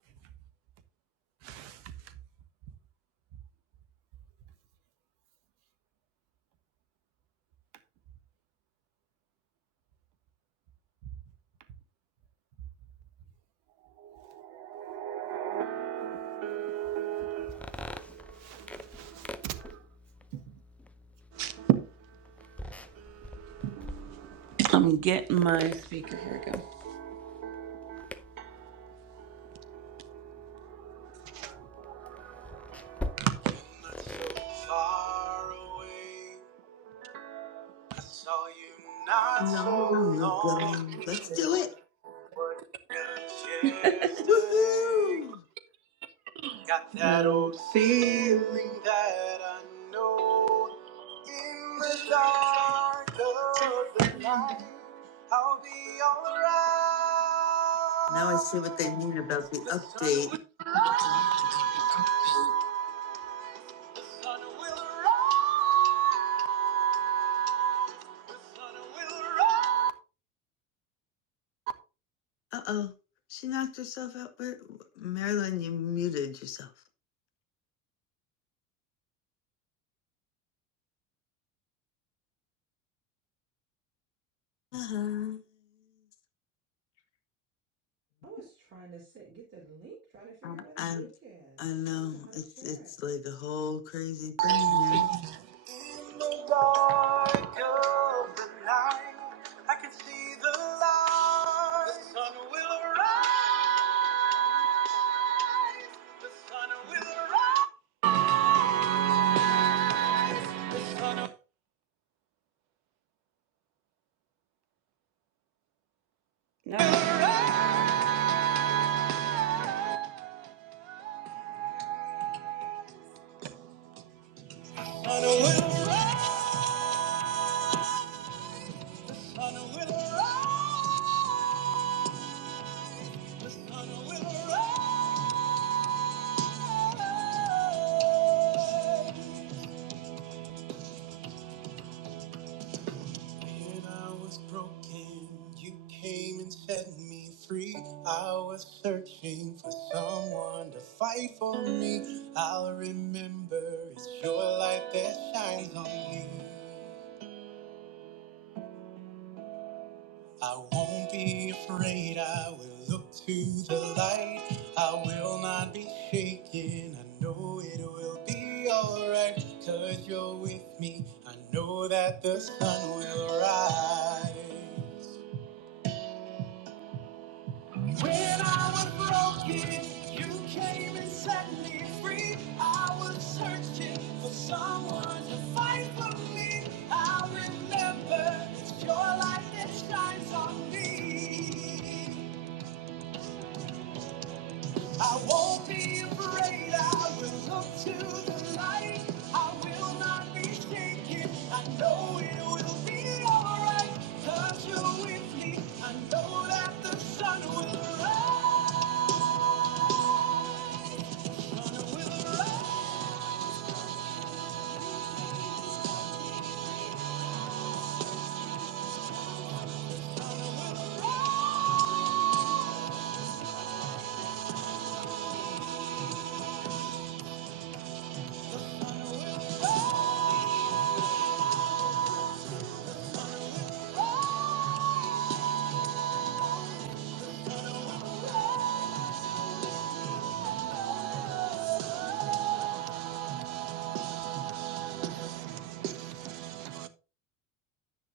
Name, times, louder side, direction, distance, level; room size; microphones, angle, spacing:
voice 1, 1.4-1.9 14.0-19.8 20.3-20.5 21.3-41.7 42.1-42.6 42.9-45.2 46.3-59.2 59.6-60.4 60.6-69.9 94.4-107.7 108.0-111.3 116.7-246.9, right 11 dB, 50° right, 1.4 m, -31 dB
sound 1, 17.4-35.9, left 1 dB, 5° left, 0.6 m, -45 dB
voice 2, 39.4-41.7 44.2-45.4 58.1-60.3 72.5-72.9 73.3-76.7 84.7-85.4 90.4-91.1 91.6-92.2 92.6-92.8 93.0-95.1, left 8 dB, 65° left, 1.3 m, -31 dB
voice 3, 88.2-92.9, right 5 dB, 30° right, 3.8 m, -50 dB
10.5 x 10.0 x 2.7 m
figure-of-eight pair, 75°, 38 cm